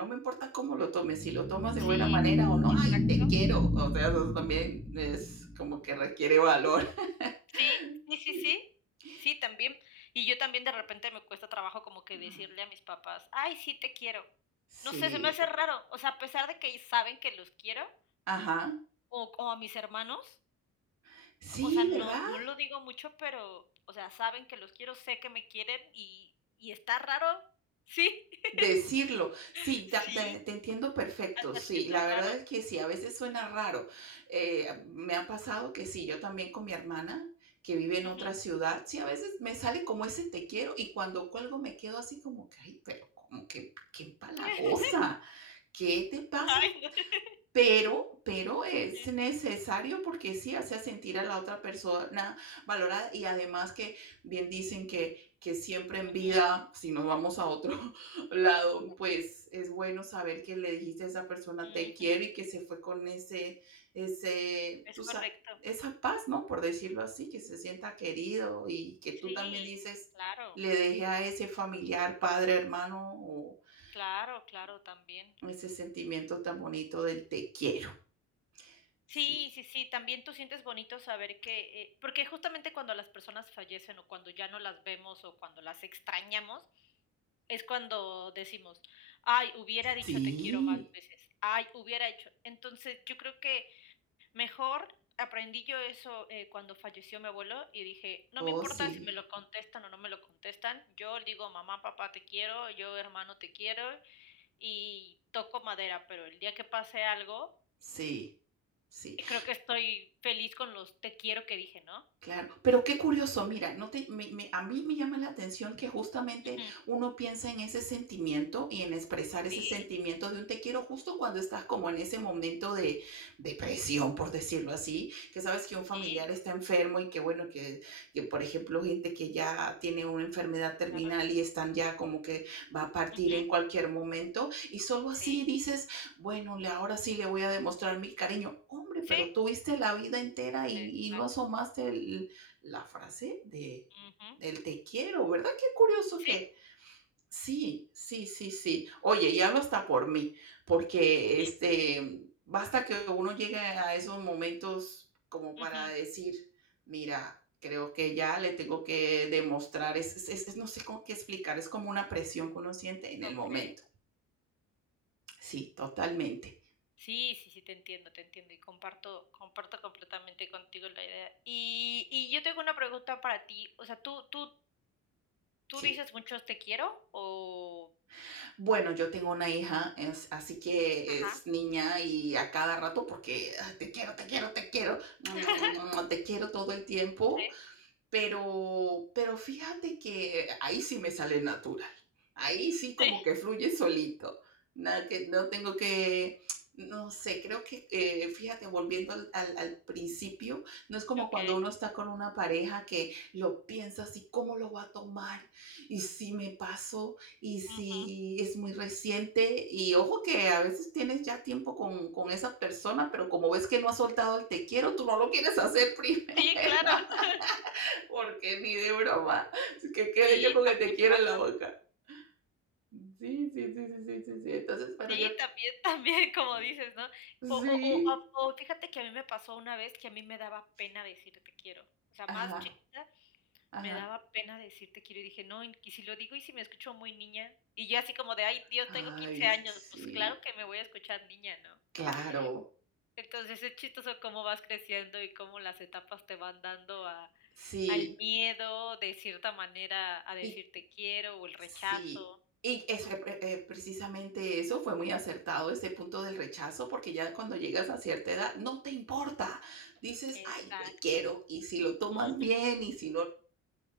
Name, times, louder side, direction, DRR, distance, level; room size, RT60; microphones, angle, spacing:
voice 1, 0.0-7.9 8.3-8.4 9.1-9.3 12.1-12.5 14.7-15.3 18.3-18.8 21.1-22.4 28.5-37.3 37.6-42.9 43.3-43.7 43.9-46.5 47.5-59.2 59.5-65.2 65.6-70.0 70.6-74.0 75.4-77.9 78.6-78.8 90.1-90.8 98.4-99.1 107.9-108.3 108.9-109.4 112.2-143.8 144.4-146.4 146.9-147.0 147.3-155.0 155.3-156.4 156.9-157.3 157.6-163.7 165.4-166.5 175.8-175.9 178.1-187.7 188.1-191.9 192.4-194.3 194.8-217.0 217.4-221.7 222.1-222.3 222.9-225.3 227.4-228.1 232.3-232.7 233.7-234.0 238.9-239.5 240.0-240.3 241.9-242.6 247.6-248.1 250.4-250.5 251.7-252.2 252.6-263.2, right 6 dB, 60° right, 2 dB, 5.2 m, -33 dB
sound 1, 1.1-5.6, left 1 dB, 5° left, 1.6 m, -29 dB
voice 2, 1.8-2.2 2.9-3.3 7.5-7.8 8.1-8.6 9.2-11.2 11.5-14.2 14.8-17.9 19.1-20.3 21.6-23.6 23.9-26.3 26.6-27.4 27.9-28.7 29.5-30.3 31.4-32.3 38.2-38.3 44.4-45.0 46.5-47.3 48.9-49.1 56.2-56.4 61.6-62.2 64.9-65.6 69.2-69.7 70.1-70.6 73.9-75.3 79.1-86.6 87.5-90.8 91.4-93.9 94.3-94.9 95.2-100.2 100.4-107.5 109.3-112.0 116.6-116.7 119.5-119.8 125.9-126.3 131.0-131.1 133.3-133.4 135.2-135.4 139.1-139.3 140.7-141.2 143.9-144.4 146.2-146.4 151.4-151.5 155.6-155.9 163.2-163.7 167.0-174.5 175.7-177.9 181.1-181.4 185.3-185.8 187.4-187.5 193.0-193.2 201.2-201.6 207.7-208.1 216.4-217.4 220.3-220.5 221.1-221.2 225.1-231.2 231.6-231.7 232.1-233.0 233.8-237.5 237.8-241.7 242.1-242.5 243.2-247.3 247.9-252.4 260.3-260.9 262.1-262.3, left 12 dB, 75° left, 12 dB, 1.4 m, -37 dB
8.9 x 7.7 x 9.2 m, 0.37 s
cardioid pair, 90°, 30 cm